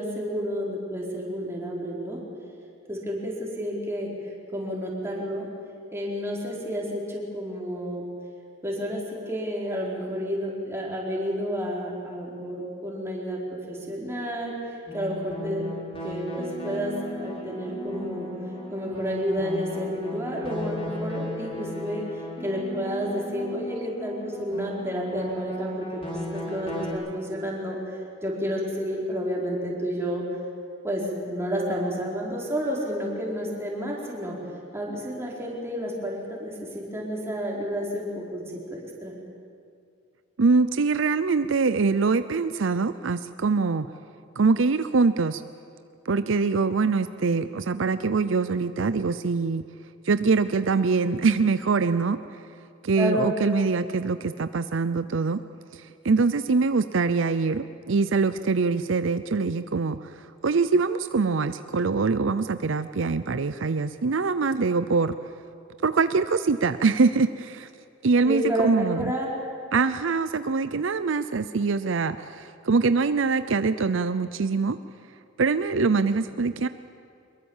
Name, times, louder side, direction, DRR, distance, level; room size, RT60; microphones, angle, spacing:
voice 1, 0.0-2.2 2.9-4.1 4.5-5.5 5.9-8.0 8.6-14.5 14.9-15.6 16.0-18.3 18.7-22.0 22.4-27.8 28.2-30.2 30.8-34.4 34.7-38.4 38.7-39.1 53.0-53.3 68.2-69.3, equal, 15° right, -3 dB, 4.3 m, -30 dB
sound 1, 14.9-26.9, left 1 dB, 30° left, 5.7 m, -36 dB
voice 2, 40.4-43.9 44.4-45.4 46.1-49.6 50.0-52.2 52.8-55.4 55.7-65.2 65.8-67.7 68.0-69.1 69.7-74.8 75.4-76.7, right 4 dB, 70° right, 12 dB, 0.6 m, -24 dB
24.0 x 22.0 x 7.3 m, 2.4 s
head